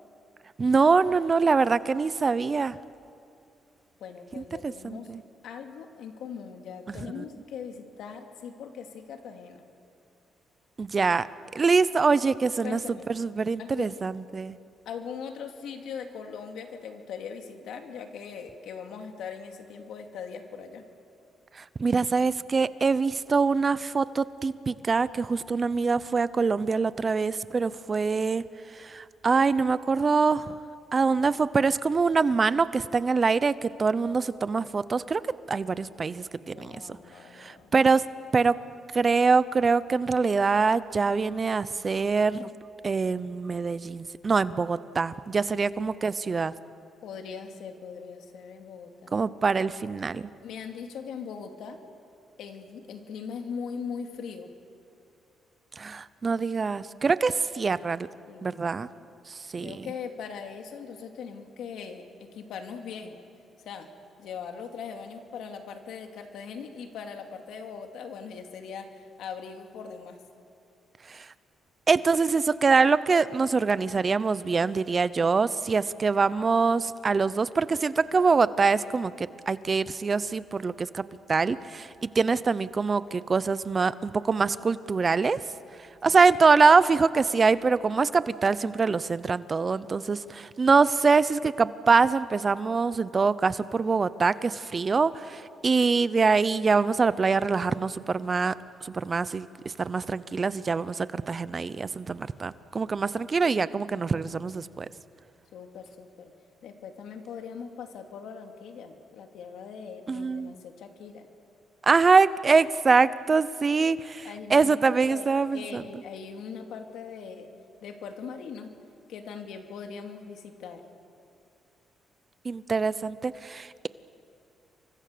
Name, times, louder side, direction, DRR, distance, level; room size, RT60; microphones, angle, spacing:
voice 1, 0.6-2.8 4.6-5.2 7.2-7.3 10.8-11.3 11.5-12.8 13.1-14.6 21.6-28.4 28.7-30.5 30.9-35.2 35.5-36.7 37.4-38.0 38.3-38.6 38.9-42.5 42.8-46.5 49.1-50.3 55.8-58.1 58.4-58.9 59.3-59.8 71.1-71.3 71.9-81.0 81.3-85.4 86.0-98.5 98.8-99.5 99.8-104.9 110.1-110.5 111.8-115.8 122.4-123.9, right 4 dB, 35° right, 16 dB, 0.8 m, -24 dB
voice 2, 4.0-5.1 5.4-9.6 12.6-13.1 13.6-13.9 14.8-20.8 36.4-37.7 47.0-49.2 50.4-51.8 52.4-54.5 58.3-58.6 58.9-59.0 59.6-63.2 63.6-63.9 64.2-70.2 86.0-86.2 103.4-103.5 105.5-106.3 106.6-111.3 114.2-115.3 115.5-117.5 117.8-118.7 119.1-120.8, left 6 dB, 75° left, 5 dB, 2.6 m, -40 dB
29.5 x 24.0 x 6.9 m, 2.5 s
cardioid pair, 90°, 0 cm